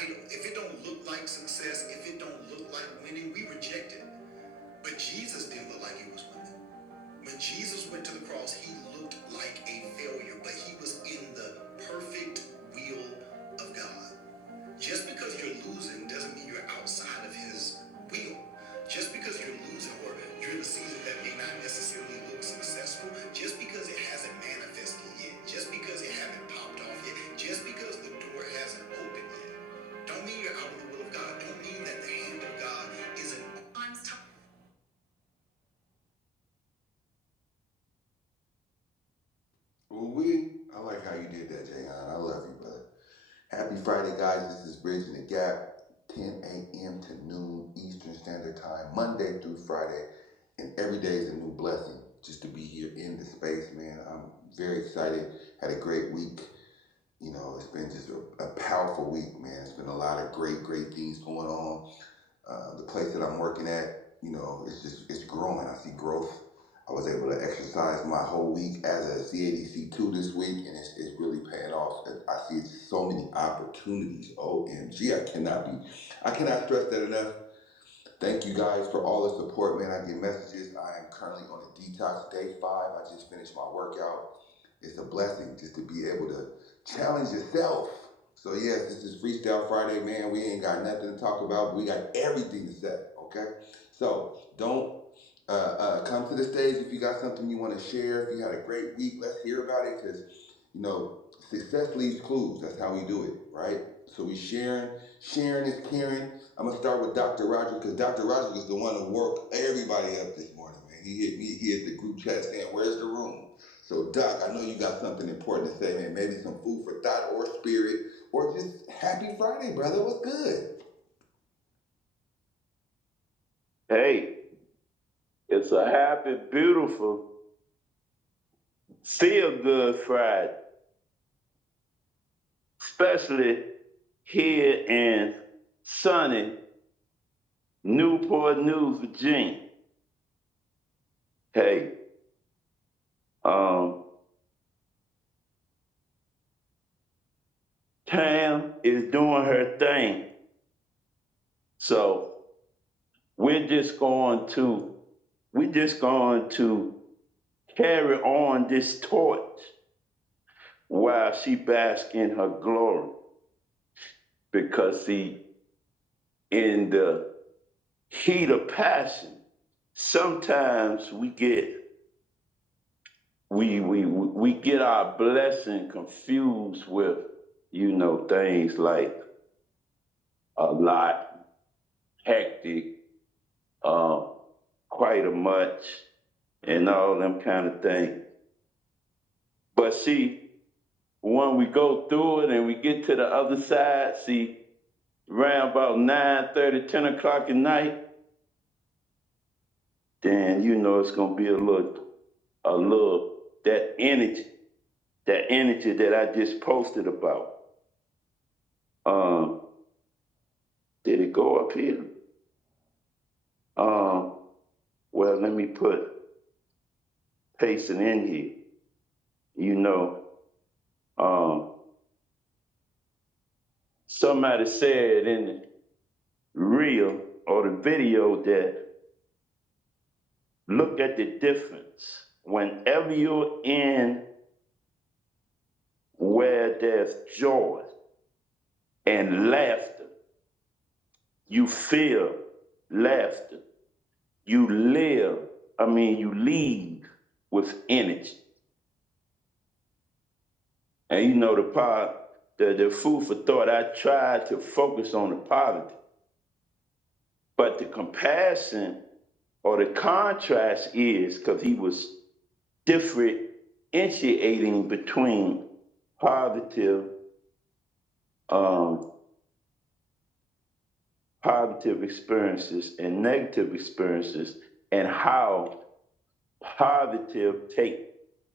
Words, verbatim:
If it don't look like success, if it don't look like winning, we reject it. But Jesus didn't look like he was winning. When Jesus went to the cross, he looked like a failure, but he was in the perfect will of God. Just because you're losing doesn't mean you're outside of his will. Just because you're losing or you're in a season that may not necessarily look successful, just because it hasn't manifested yet, just because it hasn't popped off yet, just because the door hasn't opened yet, don't mean you're out of the will of God. Don't mean that the hand of God isn't. Well, we, I like how you did that, Jayon. I love you, brother. Happy Friday, guys. This is Bridging the Gap, ten a.m. to noon Eastern Standard Time, Monday through Friday. And every day is a new blessing just to be here in the space, man. I'm very excited. Had a great week. You know, it's been just a, a powerful week, man. It's been a lot of great, great things going on. Uh, the place that I'm working at, you know, it's just, it's growing. I see growth. I was able to exercise my whole week as a C A D C two this week, and it's, it's really paying off. I see so many opportunities. O M G, I cannot be, I cannot stress that enough. Thank you guys for all the support, man. I get messages. I am currently on a detox day five. I just finished my workout. It's a blessing just to be able to challenge yourself. So yes, this is Freestyle Friday, man. We ain't got nothing to talk about, but we got everything to say, okay? So don't uh, uh, come to the stage if you got something you want to share. If you had a great week, let's hear about it, because, you know, success leaves clues. That's how we do it, right? So we sharing. Sharing is caring. I'm going to start with Doctor Roger, because Doctor Roger is the one who woke everybody up this morning, man. He hit me, he hit the group chat saying, where's the room? So, Doc, I know you got something important to say, man. Maybe some food for thought or spirit, or just happy Friday, brother. What's good? Hey, it's a happy, beautiful, feel good Friday. Especially here in sunny Newport News, Virginia. Hey, um, Tam is doing her thing. So we're just going to, we're just going to carry on this torch while she basks in her glory. Because see, in the heat of passion, sometimes we get we we we get our blessing confused with, you know, things like a lot, hectic, uh, quite a much, and all them kind of things. But see, when we go through it and we get to the other side, see, around about nine thirty, ten o'clock at night, then you know it's gonna be a little, a little, that energy, that energy that I just posted about. Um, did it go up here? Um, well, let me put, paste it in here. You know, Um, somebody said in the reel or the video that look at the difference. Whenever you're in where there's joy and laughter, you feel laughter. You live, I mean, you lead with energy. And you know, the part, the, the food for thought, I tried to focus on the positive. But the comparison or the contrast is, because he was differentiating between positive, um, positive experiences and negative experiences, and how positive take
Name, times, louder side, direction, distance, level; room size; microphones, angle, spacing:
voice 1, 0.0-34.7, right 5 dB, 85° right, 0.5 m, -39 dB
voice 2, 39.9-42.8 43.1-43.2 43.5-45.6 46.1-50.2 50.6-56.5 57.2-62.1 62.4-63.9 64.2-66.4 66.9-77.3 77.9-84.2 84.8-86.4 86.9-88.1 88.4-94.2 94.5-94.9 95.2-100.5 100.7-101.1 101.4-103.8 104.1-120.6, left 3 dB, 75° left, 0.5 m, -32 dB
voice 3, 123.9-124.2 125.5-127.2 129.0-130.5 132.8-133.6 134.3-135.3 135.9-136.5 137.8-139.5 141.5-141.9 143.4-144.0 148.1-150.2 151.8-152.2 153.4-154.8 155.5-156.9 157.8-159.7 160.6-163.1 164.0-164.1 164.5-165.3 166.5-167.2 168.1-169.4 170.0-171.7 173.5-177.2 177.7-179.1 180.6-181.2 182.2-182.8 183.8-184.3 184.9-186.0 186.6-188.2 189.8-190.3 191.2-194.5 195.3-197.9 200.2-201.9 202.6-203.2 203.6-204.4 205.3-207.4 209.1-209.5 211.0-212.1 213.8-214.3 215.1-216.0 217.6-218.5 219.6-220.1 221.2-221.6 224.1-225.6 226.5-227.2 227.5-228.7 230.7-234.2 236.2-237.8 239.1-240.1 241.5-242.3 242.9-243.3 244.5-245.4 245.8-247.0 247.5-248.3 251.1-252.1 252.6-255.8 257.6-258.9 259.6-262.1 262.9-263.3 263.9-265.6 266.2-267.1 268.5-269.0 271.4-274.5 274.9-275.7 276.6-278.0, right 1 dB, 10° right, 0.3 m, -24 dB
2.1 x 2.1 x 3.5 m
supercardioid pair, 55°, 16 cm